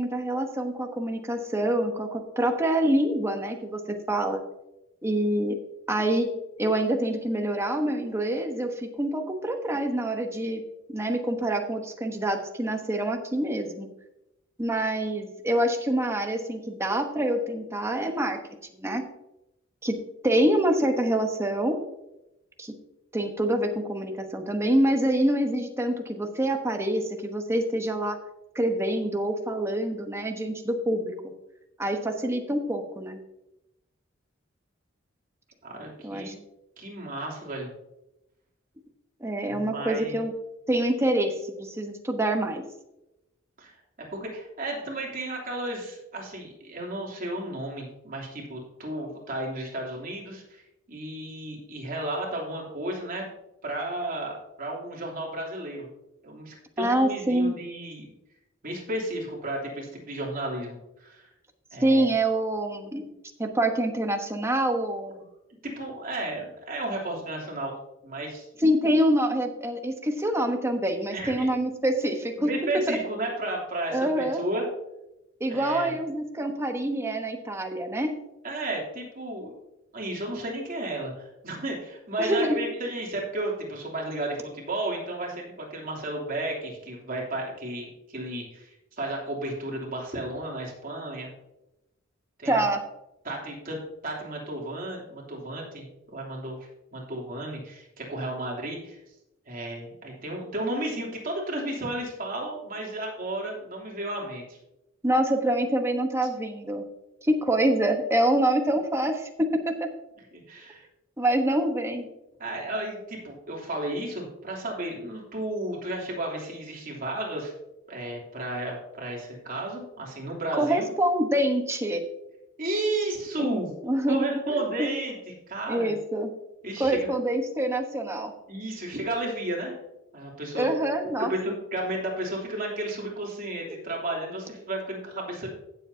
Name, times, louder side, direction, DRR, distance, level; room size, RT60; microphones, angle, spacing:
voice 1, 0.0-4.4 5.0-5.6 5.9-6.3 6.6-10.6 10.9-13.9 14.6-18.4 18.7-19.0 19.8-20.0 20.2-21.8 22.6-22.7 23.1-28.2 28.5-31.1 31.8-33.2 36.0-36.3 39.2-40.3 40.7-41.3 41.6-42.6 56.8-57.6 61.8-63.1 63.4-65.2 68.6-72.5 72.9-73.0 73.9-74.4 75.4-78.2 82.2-82.6 92.5-92.8 105.0-106.8 107.2-109.9 111.2-112.1 120.5-122.0 123.4-123.6 123.9-124.9 125.7-126.3 126.8-128.3 130.5-131.3 133.7-133.8, right 1 dB, 15° right, 4 dB, 1.0 m, -26 dB
voice 2, 35.6-36.3 36.8-37.7 39.5-40.2 43.6-43.7 44.1-50.6 50.9-53.3 53.6-55.9 56.2-58.1 58.6-61.3 61.7-62.0 65.6-67.7 68.0-68.5 71.1-71.5 72.4-74.7 75.5-75.9 78.4-79.5 79.9-91.3 92.4-92.6 93.2-93.8 94.0-95.9 96.1-96.6 96.9-99.0 99.5-104.6 110.3-110.8 112.4-117.5 117.9-120.9 122.6-123.7 124.1-125.9 126.6-127.1 128.5-129.8 130.1-130.7 131.2-135.5, right 1 dB, 45° right, -2 dB, 3.0 m, -33 dB
16.0 x 7.6 x 2.7 m, 0.91 s
head